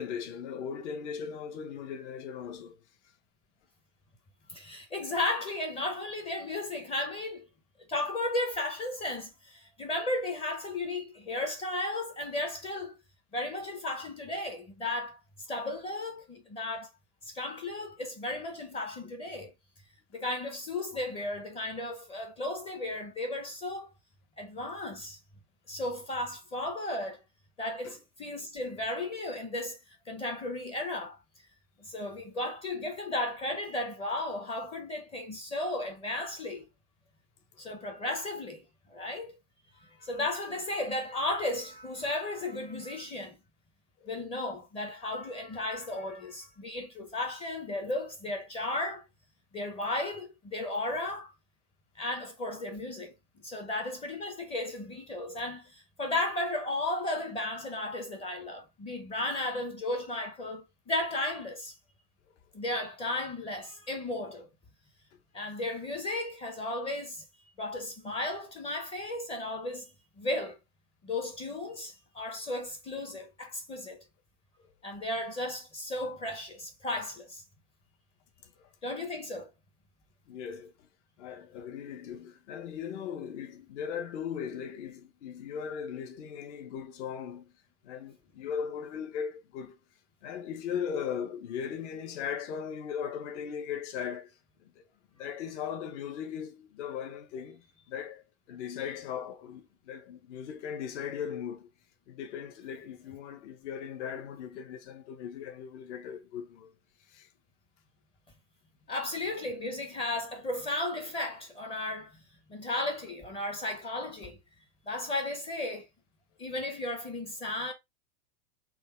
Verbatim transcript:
generation, the old generation also, new generation also. Exactly, and not only their music. I mean, talk about their fashion sense. Remember, they had some unique hairstyles, and they're still very much in fashion today. That stubble look, that scrumped look, is very much in fashion today. The kind of suits they wear, the kind of uh, clothes they wear, they were so advanced, so fast forward that it feels still very new in this contemporary era. So we got to give them that credit that wow, how could they think so advancedly, so progressively, right? So that's what they say that artist, whosoever is a good musician, will know that how to entice the audience, be it through fashion, their looks, their charm, their vibe, their aura, and of course their music. So that is pretty much the case with Beatles. And for that matter, all the other bands and artists that I love, be it Brian Adams, George Michael, they're timeless. They are timeless, immortal. And their music has always brought a smile to my face and always will. Those tunes are so exclusive, exquisite, and they are just so precious, priceless. Don't you think so? Yes, I agree with you. And you know, if there are two ways. Like if if you are listening any good song, and your mood will get good. And if you're uh, hearing any sad song, you will automatically get sad. That is how the music is the one thing that decides how, like, music can decide your mood. It depends. Like if you want, if you are in bad mood, you can listen to music and you will get a good mood. Absolutely. Music has a profound effect on our mentality, on our psychology. That's why they say, even if you're feeling sad,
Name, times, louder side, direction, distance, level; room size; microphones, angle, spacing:
voice 1, 0.0-2.8 27.8-27.9 44.0-44.1 74.6-74.7 78.6-78.7 80.3-80.7 81.2-87.5 87.8-89.8 90.2-94.4 94.6-94.9 95.2-98.2 98.5-101.7 102.1-106.7 107.1-107.3, left 7 dB, 60° left, 1.1 m, -38 dB
voice 2, 4.5-7.4 7.9-13.0 13.3-15.2 15.5-16.9 17.3-19.5 20.1-23.9 24.4-25.2 25.7-27.2 27.6-31.2 31.8-36.7 37.6-38.6 38.9-39.4 39.8-43.4 44.1-49.1 49.5-51.3 52.0-53.1 53.4-61.8 62.5-64.5 65.3-67.2 67.6-69.9 70.2-70.6 71.0-74.0 74.8-77.4 78.8-79.5 108.9-112.2 112.5-114.4 114.9-115.9 116.4-117.7, left 2 dB, 15° left, 0.6 m, -34 dB
3.9 x 2.9 x 4.4 m
supercardioid pair, 165°, 39 cm